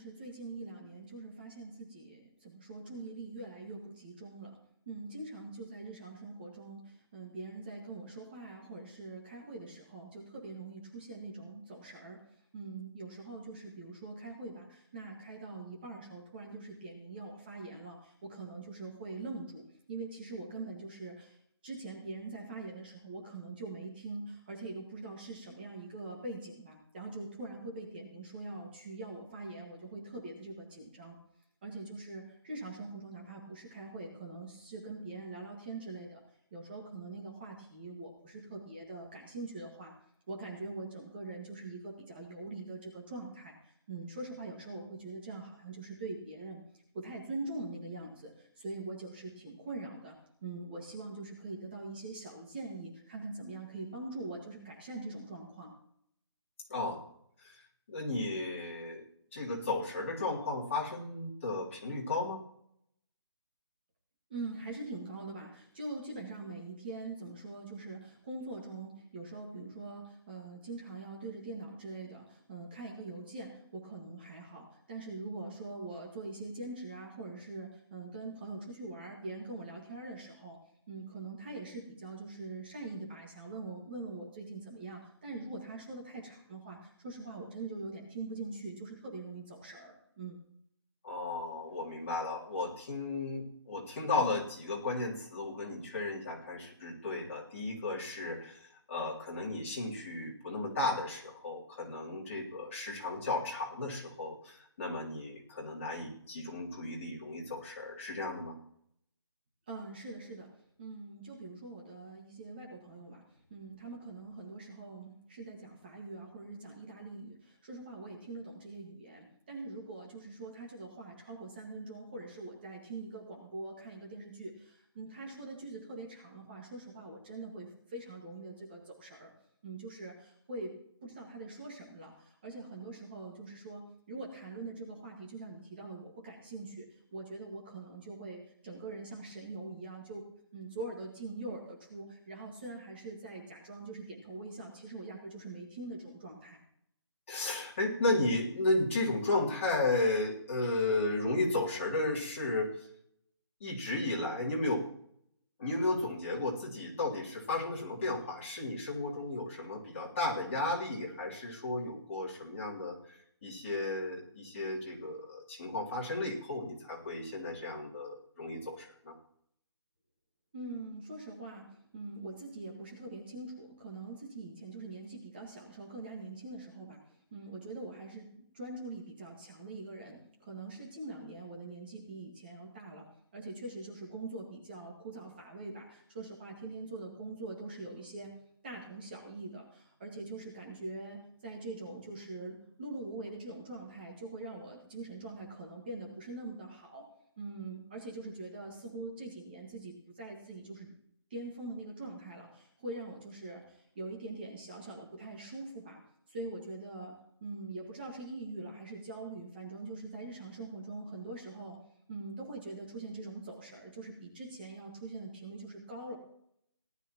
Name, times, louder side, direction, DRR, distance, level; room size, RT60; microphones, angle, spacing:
voice 1, 0.0-4.6 4.9-12.2 12.5-19.6 19.9-21.4 21.6-31.2 31.6-36.2 36.5-39.9 40.3-46.6 46.9-50.2 50.4-55.7 64.3-80.6 80.9-90.4 109.7-110.5 110.8-113.2 113.5-129.3 129.6-130.7 131.0-140.2 140.5-146.6 170.5-177.0 177.3-183.1 183.3-188.3 188.6-197.0 197.4-200.9 201.3-206.0 206.3-207.1 207.4-211.8 212.1-216.1, right 3 dB, 20° right, -1 dB, 1.8 m, -43 dB
voice 2, 56.7-57.0 57.4-57.6 57.9-59.0 59.3-62.4 91.0-108.6 147.3-152.9 153.6-154.8 155.6-169.1, left 2 dB, 25° left, -6 dB, 3.3 m, -34 dB
19.0 x 12.5 x 3.0 m, 0.70 s
hypercardioid pair, 175°, 15 cm